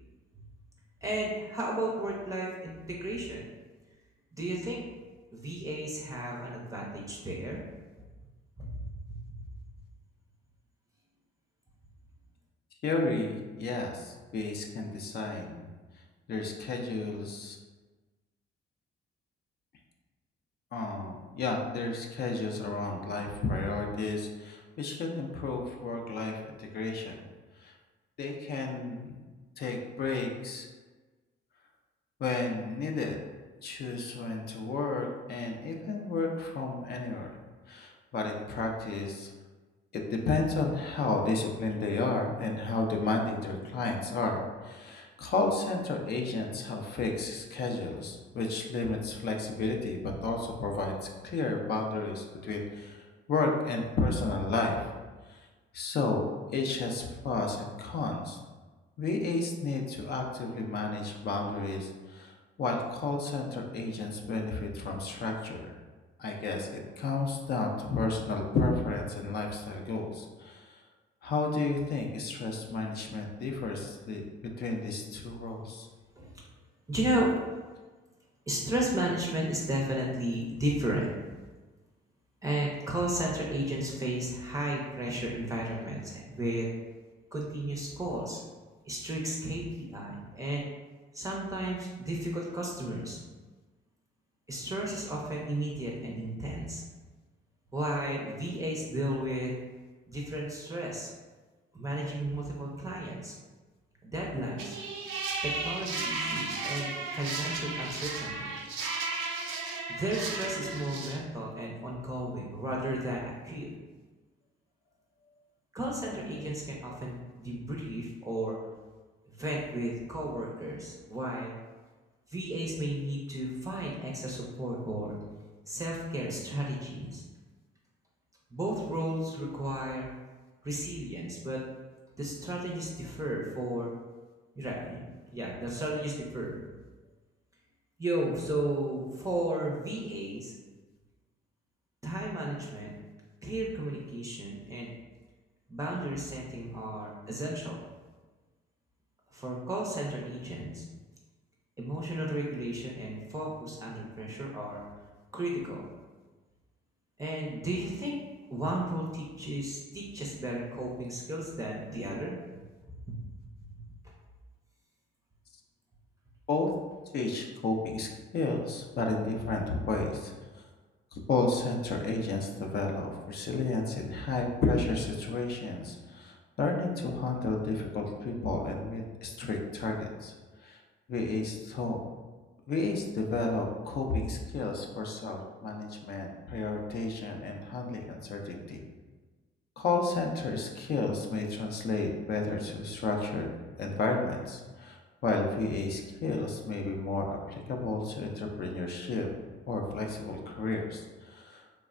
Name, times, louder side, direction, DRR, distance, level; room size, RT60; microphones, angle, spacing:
voice 1, 1.0-3.4 4.3-4.8 5.3-7.6 8.6-9.4 76.2-76.5 76.9-77.3 78.5-81.1 82.4-86.7 87.3-88.4 88.8-90.6 91.1-93.2 94.5-96.8 97.7-99.5 100.1-101.1 101.7-103.4 104.0-104.8 105.4-108.5 109.9-113.7 115.7-118.6 119.3-121.5 122.3-125.2 125.7-127.2 128.5-130.1 130.6-131.6 132.2-133.9 134.6-135.0 135.3-136.5 138.0-140.5 142.0-142.9 143.4-144.9 145.7-147.8 149.3-150.8 151.8-154.8 155.3-155.9 157.2-158.2 158.5-162.4 163.1-163.2 163.7-163.8, right 1 dB, 15° right, -3 dB, 0.5 m, -34 dB
voice 2, 12.8-15.7 16.3-17.6 20.7-27.2 27.6-27.8 28.2-29.2 29.6-30.7 32.2-33.2 33.6-37.3 37.7-39.3 39.9-54.9 55.3-55.5 55.7-58.4 59.0-65.7 66.2-70.8 71.2-74.2 74.6-75.9 166.5-166.7 167.1-170.6 171.1-180.3 180.6-180.8 181.1-182.0 182.7-188.8 189.8-193.5 193.8-199.3 199.7-201.7, left 3 dB, 55° left, 2 dB, 0.5 m, -32 dB
sound 1, 104.6-111.2, right 3 dB, 90° right, 0.4 m, -35 dB
3.2 x 2.0 x 2.4 m, 1.3 s
cardioid pair, 90°, 20 cm